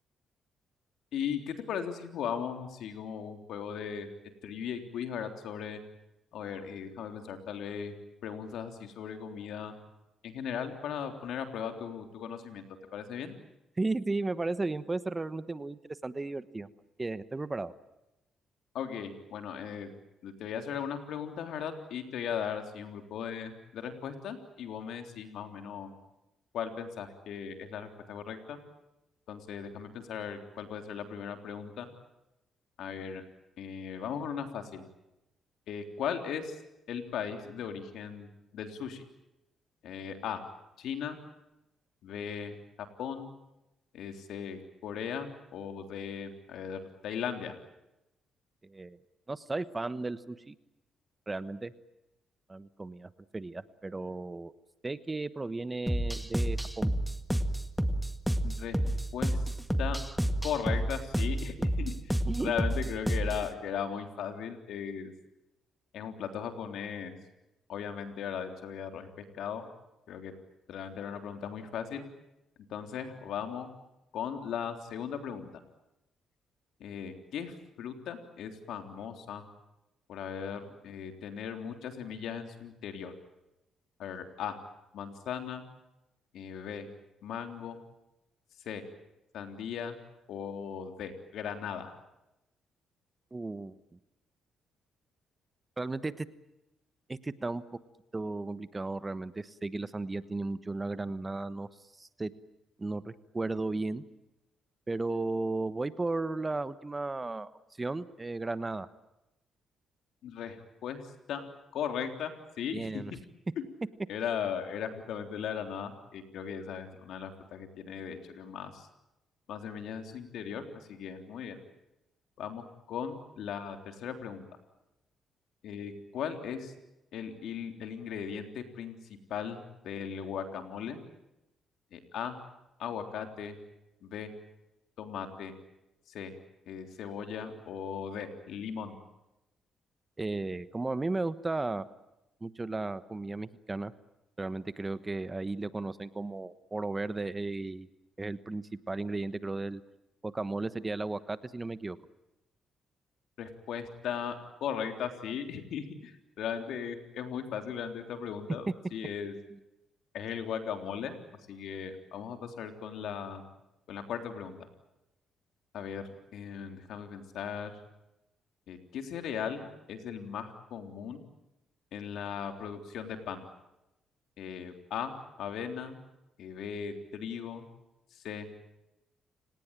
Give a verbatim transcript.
¿Y qué te parece si jugamos así como un juego de, de trivia y quiz, ¿verdad? Sobre, a ver, eh, déjame pensar, tal vez preguntas así sobre comida en general para poner a prueba tu, tu conocimiento. ¿Te parece bien? Sí, sí, me parece bien. Puede ser realmente muy interesante y divertido. Que estoy preparado. Ok, bueno, eh, te voy a hacer algunas preguntas, ¿verdad? Y te voy a dar así un grupo de, de respuestas y vos me decís más o menos cuál pensás que es la respuesta correcta. Entonces, déjame pensar a ver cuál puede ser la primera pregunta. A ver, eh, vamos con una fácil. Eh, ¿cuál es el país de origen del sushi? Eh, A, China, B, Japón, eh, C, Corea o D, a ver, Tailandia. Eh, no soy fan del sushi, realmente, una de mis comidas preferidas, pero sé que proviene de Japón. Respuesta correcta, sí. ¿Sí? Realmente creo que era, que era muy fácil. Es, es un plato japonés, obviamente, ahora hecho de arroz y pescado. Creo que realmente era una pregunta muy fácil. Entonces, vamos con la segunda pregunta. Eh, ¿qué fruta es famosa por haber, eh, tener muchas semillas en su interior? A ver, A, manzana, eh, B, mango, C, sandía o D, granada. Uh, realmente este, este está un poquito complicado. Realmente sé que la sandía tiene mucho en la granada, no sé, no recuerdo bien, pero voy por la última opción, eh, granada. Respuesta correcta, sí. Bien. Era, era justamente la granada y creo que esa es una de las frutas que tiene de hecho que más, más semillas en su interior, así que muy bien. Vamos con la tercera pregunta. Eh, ¿cuál es el, il- el ingrediente principal del guacamole? Eh, A, aguacate, B, tomate, C, eh, cebolla o D, limón. Eh, como a mí me gusta mucho la comida mexicana, realmente creo que ahí le conocen como oro verde y es el principal ingrediente, creo, del guacamole, sería el aguacate, si no me equivoco. Respuesta correcta, sí. Realmente es muy fácil realmente esta pregunta. Sí, es, es el guacamole. Así que vamos a pasar con la, con la cuarta pregunta. A ver, eh, déjame pensar. Eh, ¿qué cereal es el más común en la producción de pan? Eh, A, avena, eh, B, trigo, C,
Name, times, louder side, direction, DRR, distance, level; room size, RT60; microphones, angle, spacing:
voice 1, 1.1-4.1 4.4-5.8 6.3-7.9 8.2-9.7 10.2-12.6 12.9-13.3 18.7-19.9 20.2-25.9 26.5-28.6 29.3-31.9 32.8-33.2 33.6-34.8 35.7-36.6 36.9-38.3 38.5-39.0 39.8-40.4 40.8-41.2 42.0-42.6 43.0-43.3 43.9-47.6 58.4-58.8 59.1-59.4 59.8-60.0 60.4-62.2 62.4-65.1 65.9-67.1 67.7-69.7 70.1-70.3 70.7-72.0 72.7-73.7 74.1-75.5 76.8-79.4 80.1-83.1 84.0-84.6 84.9-85.6 86.3-86.9 87.2-87.8 88.6-88.8 89.3-90.0 90.3-91.9 110.2-111.0 111.3-111.4 111.7-113.0 113.6-113.7 114.1-118.9 119.5-121.6 122.4-124.4 125.6-126.7 127.1-129.0 129.3-131.0 131.9-132.4 132.8-133.6 134.0-134.3 135.0-135.5 136.1-136.3 136.7-139.0 153.4-154.3 154.6-159.3 160.1-161.2 161.5-163.4 163.9-164.7 165.7-166.0 166.3-167.7 168.7-171.3 171.9-173.5 174.4-176.0 176.4-177.6 178.1-178.5, left 7 dB, 80° left, 6 dB, 3.5 m, -37 dB
voice 2, 13.8-16.7 17.0-17.7 48.6-49.0 49.3-50.5 51.3-51.7 52.5-54.5 54.8-56.9 61.6-61.7 62.2-62.5 93.3-93.8 95.8-96.3 97.1-97.6 98.1-101.7 102.0-102.3 102.8-104.0 104.9-107.5 107.8-108.9 112.7-113.1 140.2-141.8 142.4-143.9 144.4-147.9 148.2-149.8 150.2-152.0, right 3 dB, 20° right, 14 dB, 1.2 m, -35 dB
sound 1, 55.9-63.5, right 1 dB, ahead, 1.9 m, -30 dB
30.0 x 18.5 x 9.0 m, 0.92 s
cardioid pair, 90°, 0 cm